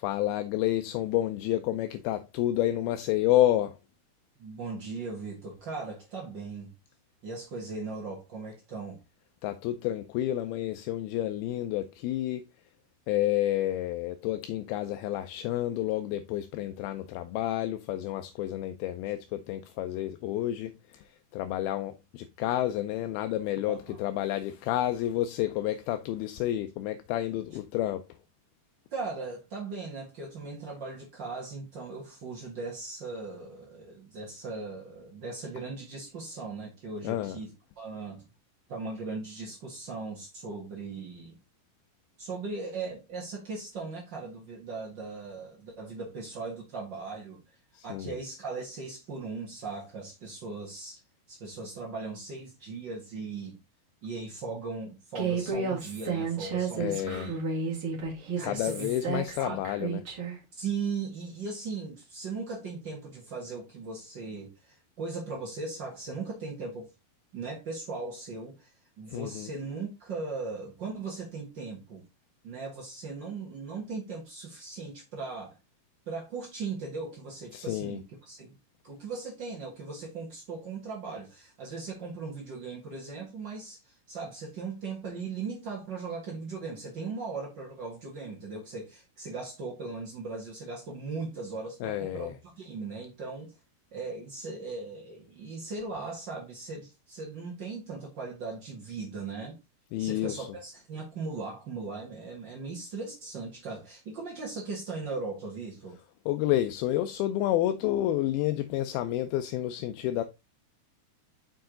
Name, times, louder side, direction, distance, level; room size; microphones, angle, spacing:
voice 1, 0.0-3.8 9.4-12.4 13.1-21.0 21.3-28.0 37.0-37.4 47.8-48.2 56.7-57.3 58.4-60.0 69.1-69.5 77.5-78.0 91.8-92.3 99.9-100.6 106.3-110.2, left 13 dB, 80° left, 2.3 m, -30 dB
voice 2, 4.4-6.7 7.2-9.0 23.7-24.0 28.9-38.3 38.7-41.4 42.2-47.4 47.8-51.0 51.3-53.6 54.0-57.4 58.4-58.9 59.4-59.6 60.5-66.9 67.3-72.0 72.4-75.6 76.1-78.5 78.8-93.5 93.9-99.6 100.0-106.0, right 4 dB, 70° right, 1.0 m, -38 dB
Human voice, 55.1-60.4, right 5 dB, 40° right, 2.1 m, -32 dB
6.4 x 4.7 x 3.7 m
omnidirectional pair, 4.6 m